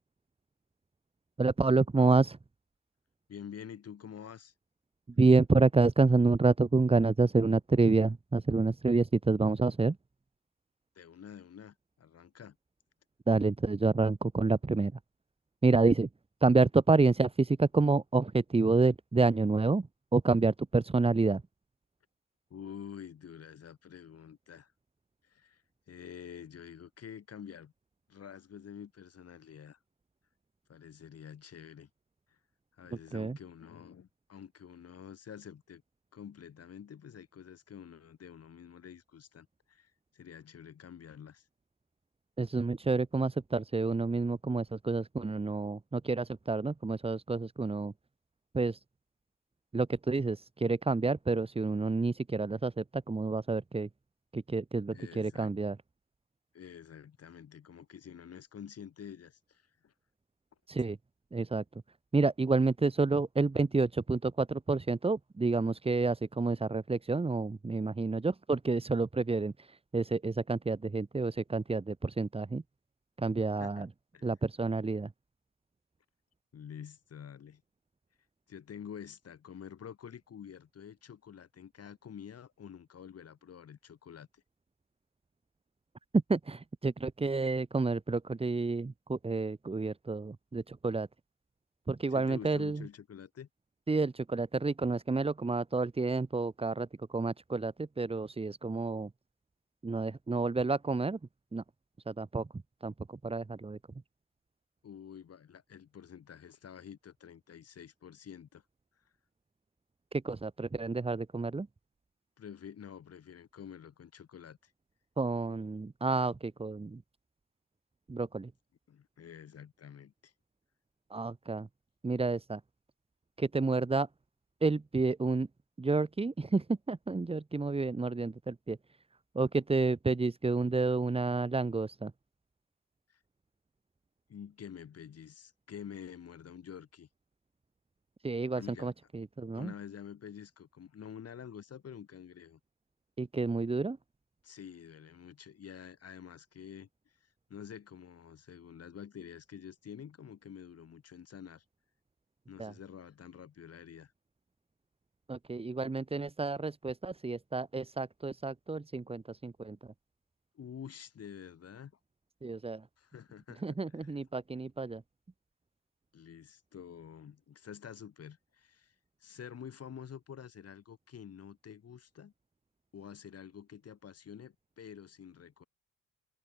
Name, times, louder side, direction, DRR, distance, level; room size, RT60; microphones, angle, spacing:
voice 1, 1.4-2.4 5.2-10.0 13.3-15.0 15.6-16.1 16.4-21.4 33.1-33.4 42.4-47.9 48.5-48.8 49.7-53.9 54.3-55.8 60.7-61.0 61.3-61.6 62.1-72.6 73.2-73.9 74.2-75.1 86.3-91.1 91.9-92.9 93.9-99.1 99.8-101.2 101.5-101.6 102.1-102.5 102.8-103.8 110.1-111.7 115.2-117.0 118.1-118.5 121.1-121.7 122.0-122.6 123.4-124.1 124.6-125.5 125.8-128.8 129.3-132.1 138.2-139.7 143.2-144.0 152.6-152.7 155.3-159.9 162.4-162.8 163.6-165.0, right 3 dB, 20° right, 1.5 m, -29 dB
voice 2, 3.3-4.5 10.9-12.6 22.5-24.7 25.2-25.6 25.9-27.7 28.1-29.8 30.7-31.9 32.3-32.4 32.8-35.8 36.1-41.5 54.9-55.6 56.5-59.9 73.6-73.9 74.1-74.3 76.5-77.6 78.5-84.4 92.1-93.5 104.8-108.6 112.4-114.7 118.9-120.3 133.1-133.2 134.3-137.1 138.5-138.9 139.5-142.6 144.4-146.9 147.2-151.6 152.5-154.1 160.5-161.9 163.0-164.1 166.1-168.9 169.2-172.3 172.9-175.6, left 8 dB, 55° left, 4.9 m, -48 dB
open air
cardioid pair, 90°, 30 cm